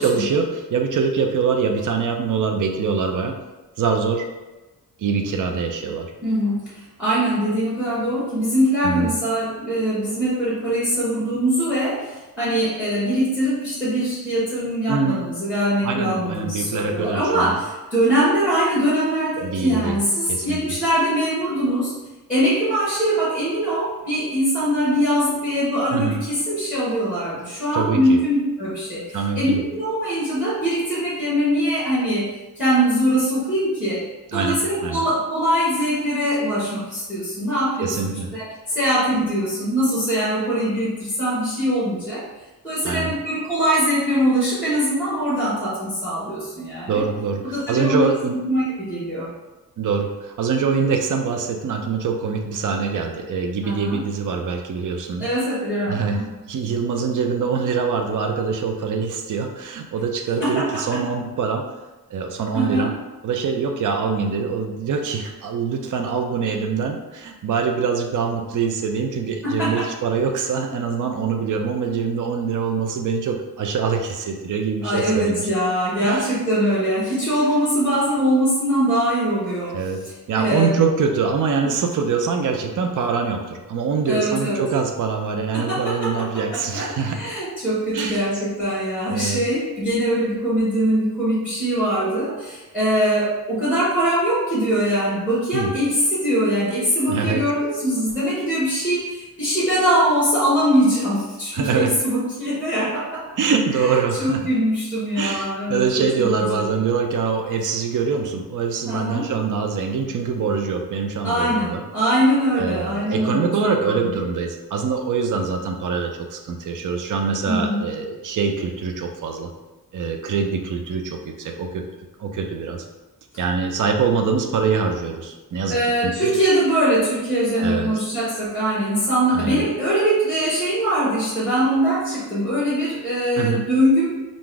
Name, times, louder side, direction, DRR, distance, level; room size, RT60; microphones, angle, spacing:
voice 1, 0.0-3.3 3.8-4.3 5.0-6.1 8.8-9.1 14.9-15.3 15.8-17.6 19.4-20.0 20.3-20.6 25.9-26.2 27.7-28.2 29.1-29.6 34.3-35.0 37.8-38.3 42.8-43.1 46.9-48.4 49.8-55.3 55.9-56.2 56.5-61.6 62.1-62.9 63.2-75.4 76.0-76.2 79.7-80.0 80.3-87.2 87.9-88.3 89.1-89.4 95.5-95.8 97.1-97.4 101.5-101.9 103.4-104.4 105.2-111.8 112.5-119.5 119.9-121.8 122.2-122.8 123.4-125.8 126.0-126.4 127.5-127.9 129.3-129.6 133.4-133.7, right 5 dB, 55° right, 4 dB, 0.5 m, -24 dB
voice 2, 6.2-21.9 22.3-34.0 34.3-42.2 42.6-47.1 47.4-49.3 53.6-54.0 55.2-56.3 60.4-61.0 62.5-62.9 69.4-69.9 74.8-80.7 81.6-81.7 84.1-84.7 85.5-103.2 103.8-103.9 104.2-106.3 106.5-106.7 108.8-109.3 111.2-113.5 113.8-114.1 117.5-117.8 125.7-134.1, equal, 5° right, -9 dB, 1.4 m, -22 dB
3.8 x 2.6 x 4.5 m, 1.1 s
wide cardioid pair, 165°, 38 cm